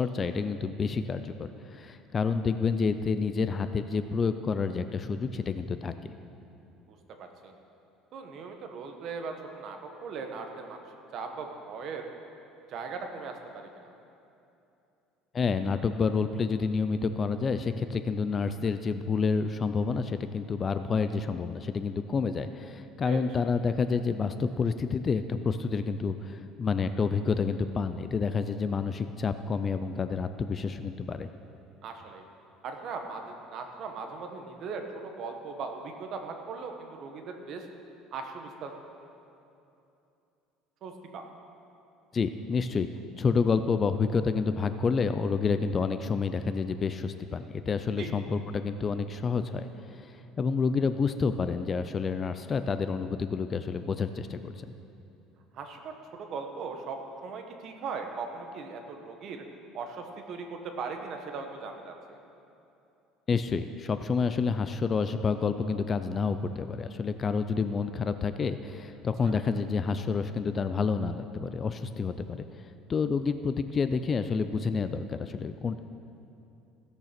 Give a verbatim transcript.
চর্চা এটা কিন্তু বেশি কার্যকর, কারণ দেখবেন যে এতে নিজের হাতের যে প্রয়োগ করার যে একটা সুযোগ সেটা কিন্তু থাকে। বুঝতে পারছি। তো নিয়মিত রোল প্লে বা ছোট নাটক করলে নার্সদের মানসিক চাপ বা ভয়ের জায়গাটা কমে আসতে পারে কিনা? হ্যাঁ, নাটক বা রোল প্লে যদি নিয়মিত করা যায় সেক্ষেত্রে কিন্তু নার্সদের যে ভুলের সম্ভাবনা সেটা কিন্তু বা আর ভয়ের যে সম্ভাবনা সেটা কিন্তু কমে যায়। কারণ বেশ। তারা দেখা যায় যে বাস্তব পরিস্থিতিতে একটা প্রস্তুতির কিন্তু মানে একটা অভিজ্ঞতা কিন্তু পান। এতে দেখা যায় যে মানসিক চাপ কমে এবং তাদের আত্মবিশ্বাসও কিন্তু বাড়ে। আসলেই। আর তারা মাঝে নার্সরা মাঝে মাঝে নিজেদের ছোট গল্প বা অভিজ্ঞতা ভাগ করলেও কিন্তু রোগীদের বেশ আশ্বস্তি স্বস্তি পায়। জি, নিশ্চয়ই। ছোট গল্প বা অভিজ্ঞতা কিন্তু ভাগ করলে ও রোগীরা কিন্তু অনেক সময় দেখা যায় যে বেশ স্বস্তি পান। এতে আসলে ঠিক। সম্পর্কটা কিন্তু অনেক সহজ হয় এবং রোগীরা বুঝতেও পারেন যে আসলে নার্সরা তাদের অনুভূতিগুলোকে আসলে বোঝার চেষ্টা করছেন। হাস্যকর ছোট গল্প সব সময় কি ঠিক হয়? কখনো কি এত রোগীর অস্বস্তি তৈরি করতে পারে কিনা সেটাও একটু জানতে চাচ্ছি। নিশ্চয়ই, সবসময় আসলে হাস্যরস বা গল্প কিন্তু কাজ নাও করতে পারে। আসলে কারো যদি মন খারাপ থাকে, তখন আচ্ছা। দেখা যায় যে হাস্যরস কিন্তু তার ভালো না লাগতে পারে, অস্বস্তি হতে পারে। তো রোগীর প্রতিক্রিয়া দেখে আসলে বুঝে নেওয়া দরকার আসলে কোন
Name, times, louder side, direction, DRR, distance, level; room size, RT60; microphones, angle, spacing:
voice 1, 0.0-6.1 15.3-31.3 42.1-42.9 43.2-54.7 63.3-72.4 72.9-75.8, left 5 dB, 25° left, 10 dB, 0.4 m, -29 dB
voice 2, 6.9-7.5 8.1-12.1 12.7-13.9 23.0-23.2 31.8-32.2 32.6-37.7 38.1-38.7 40.8-41.2 48.0-48.1 55.5-55.9 56.2-59.4 59.7-62.2, right 4 dB, 45° right, 4 dB, 1.2 m, -39 dB
16.0 x 6.8 x 5.9 m, 2.7 s
cardioid pair, 150°, 0 cm